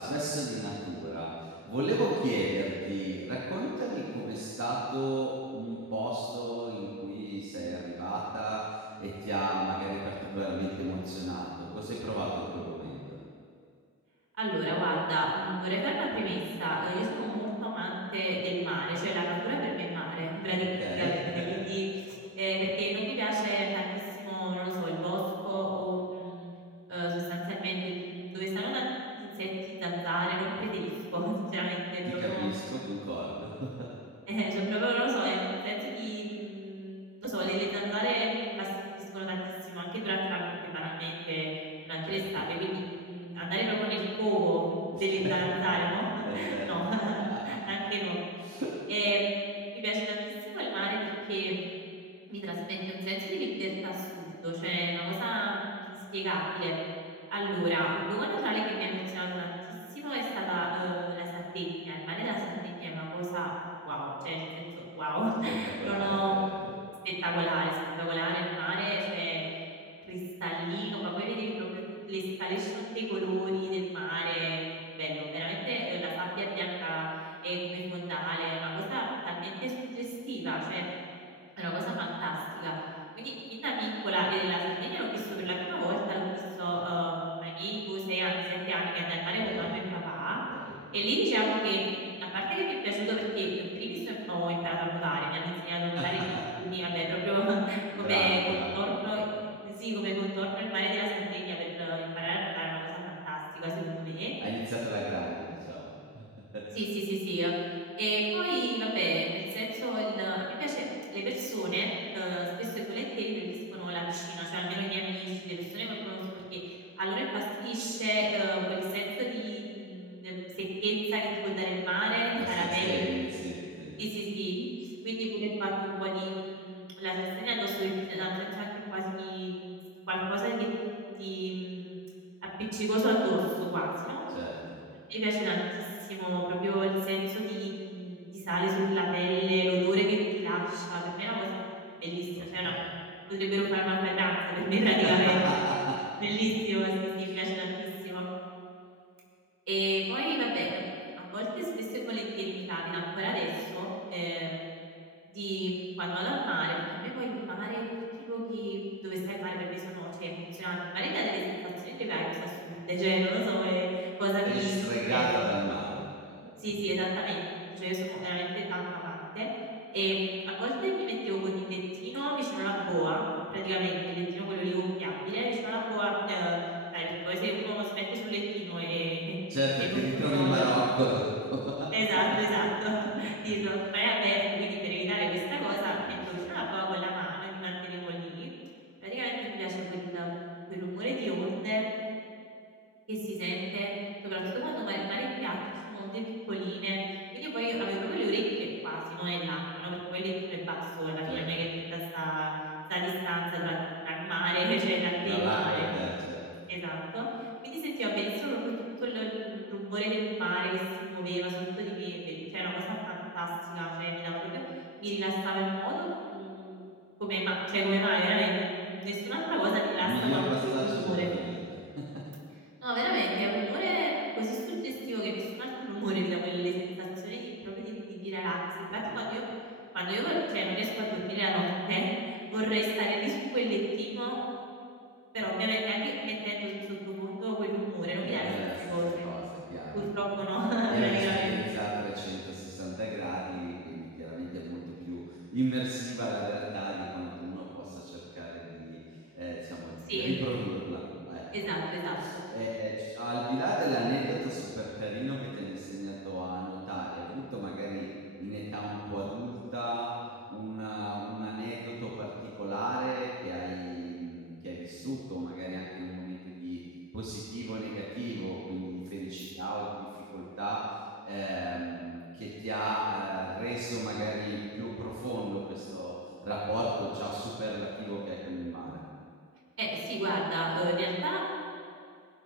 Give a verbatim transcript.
Spesso di natura. Volevo chiederti, raccontami com'è stato un posto in cui sei arrivata e ti ha magari particolarmente emozionato. Cosa hai provato in quel momento? Allora guarda, mhmm, vorrei fare una premessa: ehm, io sono molto amante del mare, cioè la natura per me è mare praticamente, Okay. quindi ehm, perché non mi piace tantissimo, non lo so, il bosco o, mhmm, uhm, sostanzialmente, mhmm, dove stanno tanti insetti, zanzare, non preferisco sinceramente, Ti proprio capisco, concordo. eh, cioè proprio non lo so, è un senso di mhmm, non so, le le zanzare mi infastidiscono tantissimo anche durante la notte banalmente, durante l'estate, quindi, mhmm, andare proprio nel covo delle zanzare, no, Eh no, certo. anche no. Ehm, mi piace tantissimo il mare perché mi trasmette un senso di libertà assurdo, cioè è una cosa, mhmm, inspiegabile. Allora, un luogo naturale che mi ha emozionato tantissimo è stata, uhm, la Sardegna. Il mare della Sardegna è una cosa wow, cioè nel senso wow, non Spettacolare, ho mhmm, certo. spettacolare, spettacolare il mare, cioè cristallino, ma poi vedevi proprio l'escalation dei colori del mare, bello, veramente, ehm, la sabbia bianca, ehm, come fondale, è una cosa talmente suggestiva, cioè è una cosa fantastica. Quindi fin da piccola e la Sardegna l'ho visto per la prima volta, l'ho visto, uhm, ai miei tipo sei anni, sette anni che andai al mare con mamma e papà, Okay. e lì diciamo che, mhmm, a parte che mi è piaciuto perché in primis ho imparato a nuotare, mi hanno insegnato a nuotare lì, quindi vabbè proprio come Brava, brava. contorno ehm, sì, come contorno il mare della Sardegna per imparare a nuotare è una cosa fantastica secondo me. Hai iniziato alla grande diciamo. Sì, sì, sì, sì. E poi vabbè, nel senso il a me piace le persone, uhm, spesso e volentieri preferiscono la piscina, cioè almeno i miei amici, le persone che conosco, perché a loro infastidisce, uhm, quel senso di, mhmm, secchezza che ti può dare il mare, ti La fa la pelle sensazione, sì, sì, sì. sì, sì. Quindi pure il fatto un po' di, mhmm, la sensazione addosso che ti dà un senso anche quasi di, mhmm, qualcosa che ti, mhmm, appiccicoso addosso quasi, no, Certo. mi piace tantissimo proprio il senso di mhmm, di sale sulla pelle, l'odore che ti lascia, per me è una cosa bellissima, cioè una potrebbero fare una fragranza per me praticamente. Bellissimo, sì, sì, mi piace tantissimo. E poi vabbè, mhmm, a volte spesso e volentieri mi capita ancora adesso, ehm, di mhmm, quando vado al mare, perché a me poi il mare, tutti i luoghi dove sta il mare per me sono, cioè emozionanti. Il mare mi dà delle sensazioni e delle vibes assurde, cioè non lo so, ehm, cosa Sei mi mi stregata dal mare. sì, sì, esattamente, cioè io sono veramente tanto amante. Ehm, a volte mi mettevo con il lettino vicino alla boa, praticamente il lettino quello lì gonfiabile, vicino alla boa, ehm, sai perché poi se uno si mette sul lettino e Certo, e e ti non ritrovi in non Marocco dopo. esatto, esatto, sì, sono mare aperto, quindi per evitare questa cosa mi mettevo vicino alla boa con la mano e mi mantenevo lì. Praticamente mi piace quel mhmm, quel rumore di onde che si sente, soprattutto quando vai al mare in piatto, ci sono onde piccoline, quindi poi io avevo proprio le orecchie quasi, no, nell'acqua, no, perché poi il lettino è basso, alla fine non è che è Certo. tutta 'sta 'sta distanza tra tra il mare, cioè tra te e Tra il l'acqua mare. e te, certo. Esatto. Quindi sentiva benissimo proprio tutto il il rumore del mare che si muoveva sotto di me, belli cioè è una cosa fantastica, cioè mi dava proprio mi rilassava in un modo, mhmm, come ma cioè come mai veramente, mhmm, nessun'altra cosa mi Il rilassa miglior quanto quel passaggio della rumore. tua vita. No, veramente, è un rumore così suggestivo che nessun altro rumore mi dà quelle sensazioni di proprio di di di relax. Infatti quando io quando io vor cioè non riesco a dormire la notte, vorrei stare lì su quel lettino, però ovviamente anche mettendo in sottofondo quel rumore, non mi dà Non le è la stesse stessa cose. cosa, chiaro. Purtroppo no, È praticamente. un'esperienza a trecentosessanta gradi, quindi chiaramente è molto più immersiva la realtà di quanto uno possa cercare di, ehm, diciamo di Sì, riprodurla, ecco. esatto, esatto. Ehm, c al di là dell'aneddoto super carino che ti hanno insegnato a nuotare, hai avuto magari in età un po' adulta un un aneddoto particolare che hai mhmm, che hai vissuto, magari anche in un momento di positivo o negativo, quindi di felicità o di difficoltà, ehm, che ti ha, ehm, reso magari più profondo questo rapporto già superlativo che hai con il mare? Eh sì, guarda, uhm, in realtà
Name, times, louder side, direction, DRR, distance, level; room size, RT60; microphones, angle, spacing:
voice 1, 0.0-13.0 20.8-21.1 21.5-21.6 32.1-33.9 42.0-42.5 45.2-45.3 46.3-46.7 47.3-47.6 48.4-48.8 65.8-66.7 89.4-89.7 90.5-90.8 96.0-96.4 97.9-98.8 104.4-106.2 106.5-106.6 122.3-123.9 134.3-134.6 142.3-142.8 145.0-146.0 164.4-166.5 179.5-181.9 182.3-182.4 186.0-186.2 201.2-201.4 205.2-206.4 220.0-221.8 238.2-238.7 239.2-239.4 239.7-240.0 240.9-251.4 252.2-258.1 258.4-260.1 260.5-266.8 267.1-270.8 271.2-276.1 276.4-279.0, right 1 dB, 70° right, -5 dB, 2.1 m, -34 dB
voice 2, 14.4-23.9 24.2-26.5 26.9-32.5 34.3-41.5 41.9-48.2 48.5-48.6 48.9-50.2 50.5-51.7 52.3-56.7 57.3-59.5 59.9-63.5 63.9-64.7 64.9-66.5 67.0-69.4 70.0-71.8 72.1-80.8 81.6-82.7 83.2-86.3 86.6-90.4 90.9-99.2 99.6-104.3 106.7-107.5 108.0-110.8 111.1-120.5 120.8-123.1 124.0-124.6 125.0-129.7 130.1-130.7 131.1-132.0 132.7-134.2 135.1-135.7 136.1-142.8 143.3-145.4 146.2-148.3 149.7-151.6 151.9-154.8 155.3-157.8 158.2-161.6 161.8-165.4 166.6-167.4 167.7-169.5 169.9-173.2 173.5-176.6 176.9-179.4 179.8-180.7 181.9-188.5 189.0-191.9 193.1-193.9 194.2-195.6 195.8-197.0 197.3-201.6 201.9-203.7 204.0-205.9 206.7-208.7 209.0-214.6 215.0-216.9 217.2-221.3 222.8-226.9 227.2-229.5 229.9-234.4 235.3-236.8 237.1-238.5 238.8-239.3 239.9-241.7 250.1-250.3 251.5-252.2 279.8-281.4, right 1 dB, 85° right, -4 dB, 5.2 m, -32 dB
20.0 x 18.0 x 3.4 m, 2.2 s
head